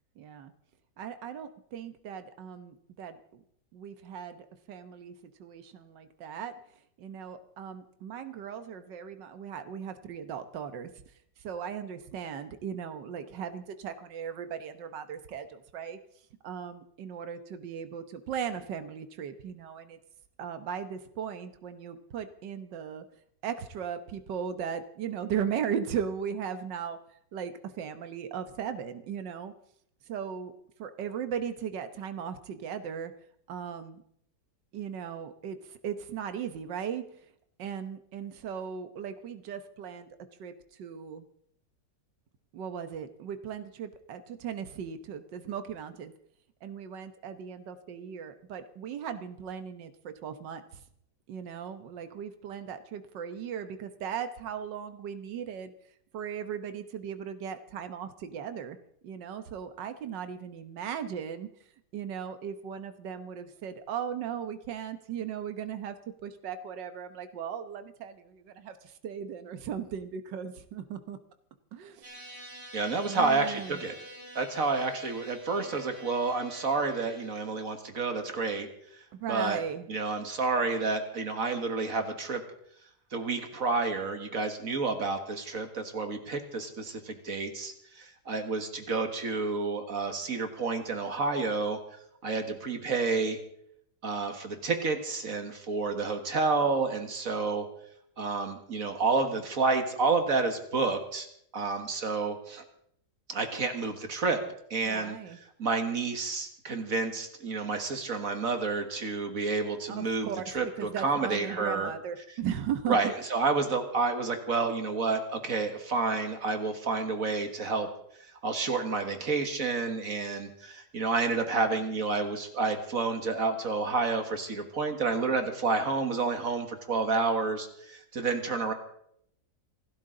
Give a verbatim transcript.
Yeah. I, I don't think that um, that we've had a family situation like that. You know, um, my girls are very much, we have we have three adult daughters. So I understand, you know, like having to check on everybody and their mother schedules, right? Um, in order to be able to plan a family trip, you know, and it's uh, by this point when you put in the extra people that, you know, they're married to, we have now like a family of seven, you know. So for everybody to get time off together, um, you know, it's it's not easy, right? And and so like we just planned a trip to, what was it? We planned a trip uh, to Tennessee, to the Smoky Mountains, and we went at the end of the year. But we had been planning it for twelve months, you know, like we've planned that trip for a year because that's how long we needed for everybody to be able to get time off together, you know? So I cannot even imagine, you know, if one of them would have said, oh no, we can't, you know, we're gonna have to push back whatever. I'm like, well, let me tell you, you're gonna have to stay then or something because Yeah, and that was how I actually took it. That's how I actually, at first I was like, well, I'm sorry that, you know, Emily wants to go. That's great. But, you right. know, I'm sorry that, you know, I literally have a trip the week prior. You guys knew about this trip. That's why we picked the specific dates. Uh, it was to go to uh, Cedar Point in Ohio. I had to prepay uh, for the tickets and for the hotel. And so, um, you know, all of the flights, all of that is booked. Um, so I can't move the trip. And Right. my niece convinced, you know, my sister and my mother to be able to Of move the course, trip to because that's mom accommodate and her. grandmother. Right. And so I was the, I was like, well, you know what? Okay, fine. I will find a way to help. I'll shorten my vacation. And, you know, I ended up having, you know, I was, I had flown to out to Ohio for Cedar Point. Then I literally had to fly home, was only home for twelve hours to then turn around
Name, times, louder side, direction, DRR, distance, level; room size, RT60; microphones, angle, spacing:
voice 1, 0.2-0.5 1.0-3.4 3.7-5.1 5.4-6.5 7.0-10.9 11.4-16.0 16.4-20.0 20.4-23.0 23.4-27.0 27.3-29.5 30.1-30.5 30.8-33.1 33.5-34.0 34.7-37.3 37.6-40.1 40.4-40.5 40.8-41.3 42.5-46.1 46.6-50.8 51.3-55.7 56.1-58.8 59.0-61.5 61.9-66.0 66.2-71.2 71.7-72.2 73.1-73.9 79.1-79.9 104.8-105.4 109.9-110.4 110.8-113.1, right 8 dB, 85° right, 10 dB, 1.7 m, -37 dB
sound 1, 72.0-77.3, equal, 35° right, 3.1 m, -47 dB
voice 2, 72.7-73.9 74.4-78.7 79.3-79.6 79.9-82.4 83.1-91.8 92.2-93.4 94.0-97.7 98.2-101.3 101.5-102.6 103.3-104.4 104.7-105.2 105.6-111.9 112.9-117.9 118.2-128.7, right 4 dB, 50° right, 6 dB, 1.9 m, -29 dB
27.5 x 12.5 x 3.8 m, 0.70 s
omnidirectional pair, 1.9 m